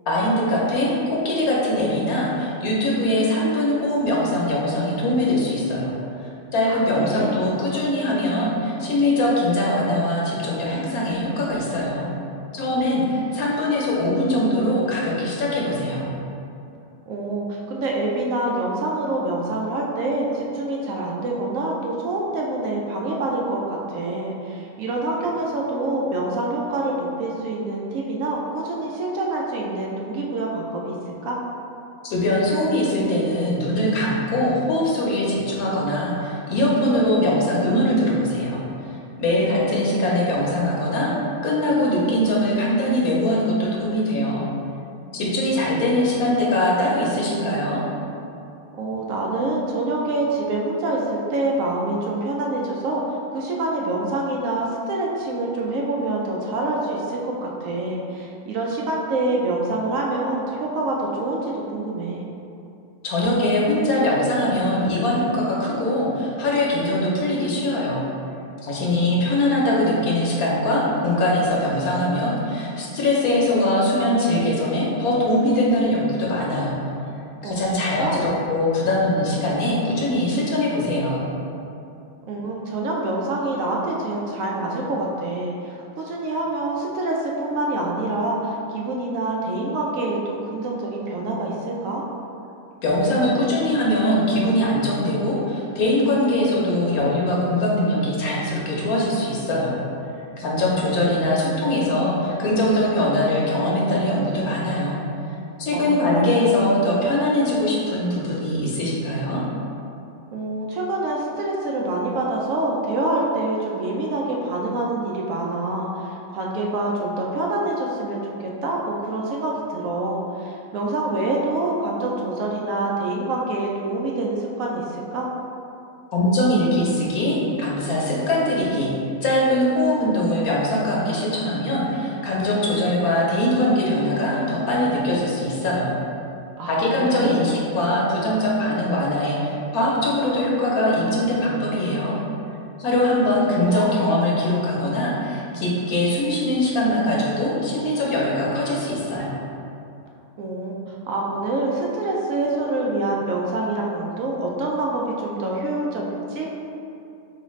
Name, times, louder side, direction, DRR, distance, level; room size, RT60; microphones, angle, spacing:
voice 1, 0.1-5.9 6.2-12.1 12.5-16.1 32.0-41.1 41.4-44.4 45.1-47.8 63.0-68.1 68.6-76.8 77.4-81.2 92.8-99.8 100.4-105.0 105.6-109.4 126.1-128.9 129.2-135.9 136.7-142.1 142.8-149.4, left 1 dB, 85° left, -4 dB, 1.3 m, -22 dB
voice 2, 6.7-7.4 17.1-31.0 31.2-31.4 39.4-40.0 48.8-62.3 77.4-78.2 82.3-92.0 105.7-106.5 110.3-125.3 136.6-137.4 143.6-144.0 150.4-156.6, right 2 dB, 70° right, -2 dB, 0.9 m, -26 dB
4.0 x 3.2 x 3.1 m, 2.6 s
omnidirectional pair, 1.5 m